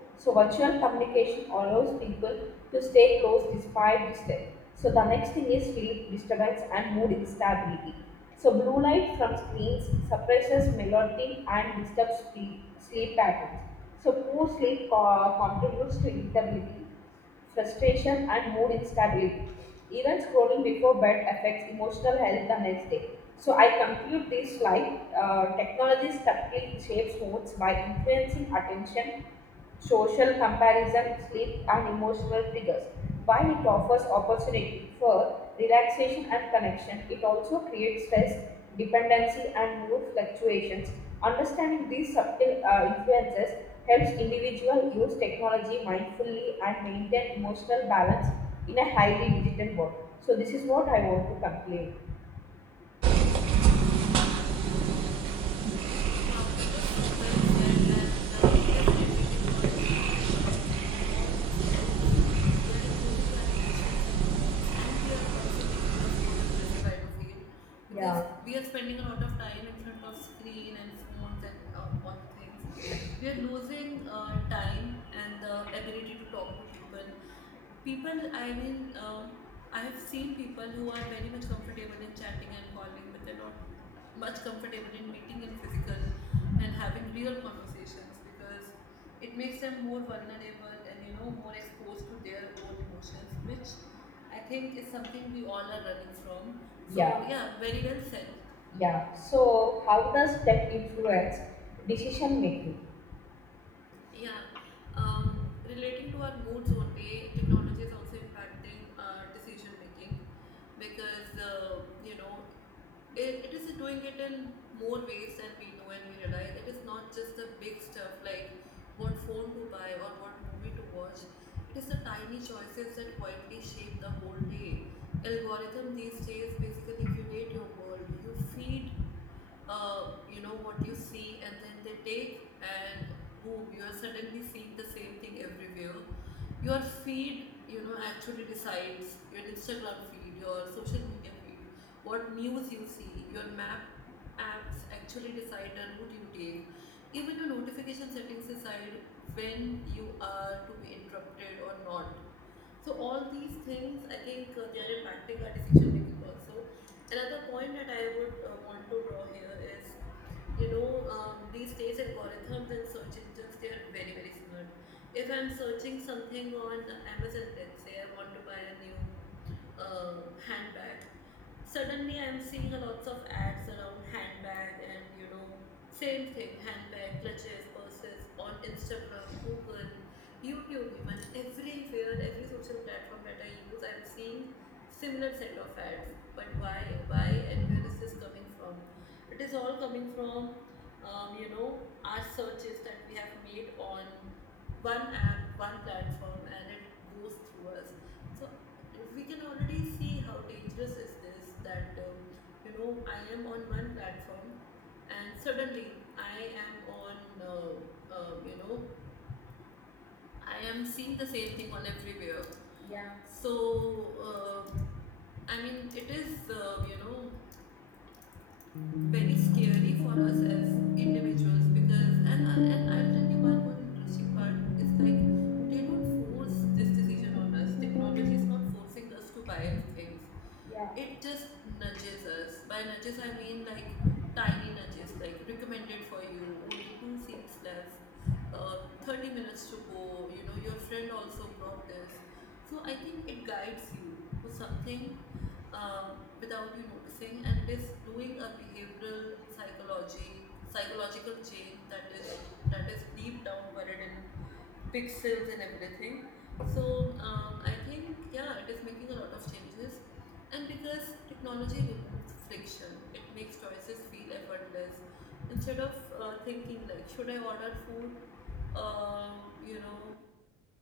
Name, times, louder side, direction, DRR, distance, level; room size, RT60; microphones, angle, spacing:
voice 1, 0.3-2.4 2.7-4.4 4.8-7.8 8.4-12.5 12.9-13.3 14.0-16.6 17.6-19.3 19.9-23.0 23.5-24.9 25.1-29.1 29.9-32.8 33.3-34.6 35.0-35.3 35.6-38.3 38.8-40.8 41.2-43.5 43.9-48.3 48.7-49.9 50.3-51.9 60.4-60.5 62.1-62.5 66.2-66.3 67.9-68.2 72.8-73.0 86.4-86.6 96.9-97.2 98.8-99.0 99.3-101.3 101.9-102.7 107.5-107.6 127.0-127.1 154.7-154.9 155.7-155.8 187.1-187.2 187.6-187.8 212.9-213.0 229.6-229.8 230.7-230.9 238.3-238.4 252.2-252.4, left 4 dB, 20° left, 5 dB, 1.2 m, -26 dB
sound 1, 53.0-66.8, right 6 dB, 40° right, 1.8 m, -27 dB
voice 2, 56.2-62.1 62.6-77.5 77.8-79.3 79.7-83.5 84.1-88.7 89.2-93.8 94.3-96.5 96.9-98.5 104.1-110.2 110.4-112.5 113.2-124.8 125.2-128.9 129.7-132.3 132.6-133.0 133.3-143.9 144.4-152.1 152.6-159.9 160.3-171.0 171.3-171.4 171.7-175.6 175.9-184.5 184.9-186.1 186.3-190.6 191.0-194.3 194.8-198.5 198.8-202.2 202.6-204.5 205.1-208.8 210.4-214.8 215.5-217.4 219.1-233.9 234.4-237.9 238.2-250.4 250.7-252.3 252.6-254.6 254.9-260.0 260.5-268.1 268.7-270.2, left 5 dB, 55° left, 3 dB, 3.4 m, -41 dB
sound 2, 218.7-228.7, left 10 dB, 80° left, 1.5 m, -28 dB
15.5 x 11.0 x 7.1 m, 1.0 s
cardioid pair, 155°, 15 cm